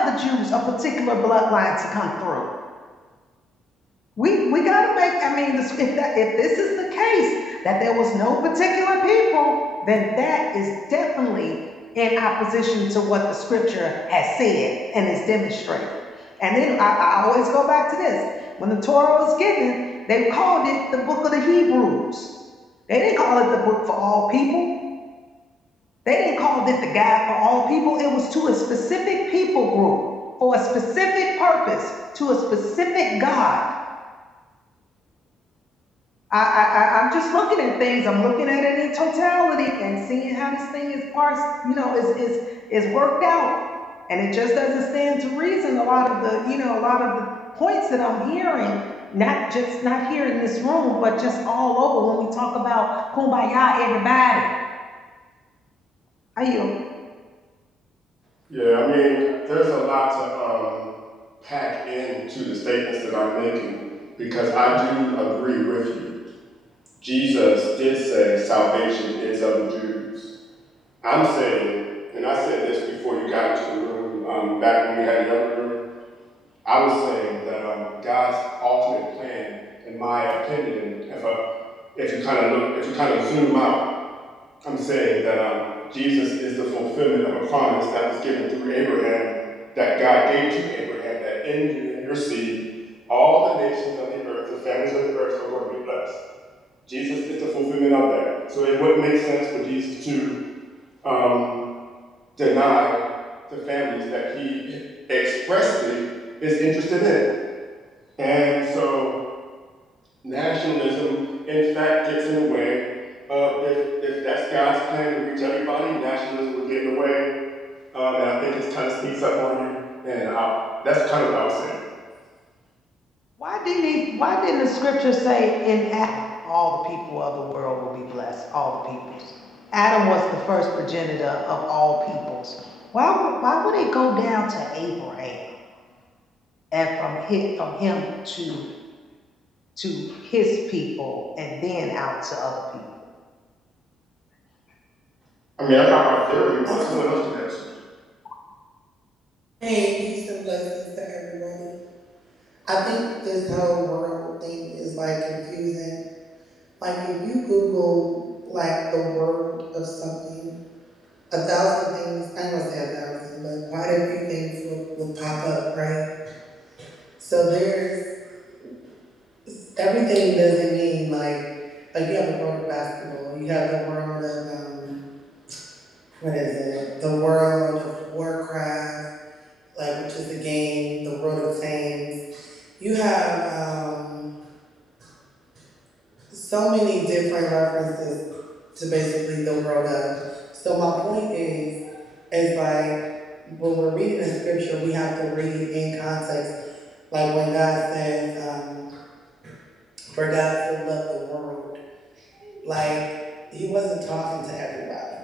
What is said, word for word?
the Jews a particular bloodline to come through. We, we got to make, I mean, if, that, if this is the case, that there was no particular people, then that is definitely in opposition to what the scripture has said and is demonstrated. And then I, I always go back to this. When the Torah was given, they called it the book of the Hebrews. They didn't call it the book for all people. They didn't call it the guide for all people. It was to a specific people group, for a specific purpose, to a specific God. I, I, I'm just looking at things. I'm looking at it in totality and seeing how this thing is parsed, you know, is, is, is worked out. And it just doesn't stand to reason. A lot of the, you know, a lot of the points that I'm hearing, not just, not here in this room, but just all over when we talk about kumbaya, everybody. How you? Yeah, I mean, there's a lot to um, pack into the statements that I'm making, because I do agree with you. Jesus did say salvation is of the Jews. I'm saying, and I said this before you got into the room, um, back when we had the other room, I was saying that um, God's ultimate plan, in my opinion, if, a, if you kind of look, if you kind of zoom out, I'm saying that um, Jesus is the fulfillment of a promise that was given through Abraham, that God gave to Abraham, that in you and your seed, all the nations of the earth, the families of the earth, are going to be blessed. Jesus is the fulfillment of that. So it wouldn't make sense for Jesus to um, deny the families that he expressly is interested in. And so nationalism, in fact, gets in the way. Uh, if, if that's God's plan to reach everybody, nationalism would get in the way. Um, and I think it kind of sneaks up on you. And I, that's kind of what I was saying. Why didn't he, why didn't the scripture say in Adam, all the people of the world will be blessed, all the peoples? Adam was the first progenitor of all peoples. Why, why would it go down to Abraham and from him, from him to, to his people and then out to other people? I mean, I got my theory. What's someone else can answer? Hey, peace and blessings to everybody. I think this whole world thing is like confusing. Like if you Google like the word of something, a thousand things, I don't say a thousand, but quite a few things will, will pop up, right? So there's, everything doesn't mean like, like you have the world of basketball, you have the world of, um, what is it, the world of Warcraft, like which is a game, the world of Saints. You have, um, so many different references to basically the world of. So my point is, is like, when we're reading the scripture, we have to read it in context. Like when God says, um, for God so loved the world, like, he wasn't talking to everybody.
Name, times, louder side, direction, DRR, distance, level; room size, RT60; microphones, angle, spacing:
voice 1, 0.0-2.5 4.2-9.6 9.8-11.6 11.9-15.9 16.4-18.2 18.6-19.8 20.1-22.3 22.9-24.7 26.1-30.0 30.4-33.6 36.3-42.4 42.7-43.5 44.1-47.3 47.6-48.8 49.1-54.5 56.4-56.7 123.4-135.4 136.7-138.7 139.8-142.8, left 3 dB, 50° left, 1 dB, 0.4 m, -21 dB
voice 2, 58.5-60.9 61.4-63.8 64.2-66.1 67.0-70.3 71.0-71.8 72.1-75.8 76.6-79.5 79.8-81.4 81.9-83.8 84.6-85.6 85.9-89.3 89.7-92.6 93.1-96.0 96.9-100.3 101.0-101.5 102.4-103.0 103.5-104.8 105.1-106.1 106.4-107.3 108.2-109.1 110.2-111.2 111.5-112.8 113.3-117.3 117.9-119.8 120.0-120.5 120.8-121.8 145.6-147.6, right 1 dB, 20° right, -8 dB, 1.5 m, -21 dB
voice 3, 146.7-147.0 149.6-151.7 152.6-156.0 156.8-160.5 161.3-166.4 166.8-168.0 168.6-169.0 169.5-171.4 171.7-175.0 175.5-175.6 176.1-179.0 179.7-184.3 186.3-188.4 188.8-192.0 192.3-192.9 193.4-196.7 197.1-199.0 199.4-199.5 200.1-201.7 202.4-203.0 203.4-205.0, right 1 dB, 40° right, -5 dB, 1.2 m, -24 dB
3.3 x 2.6 x 3.5 m, 1.5 s
cardioid pair, 90°, 0 cm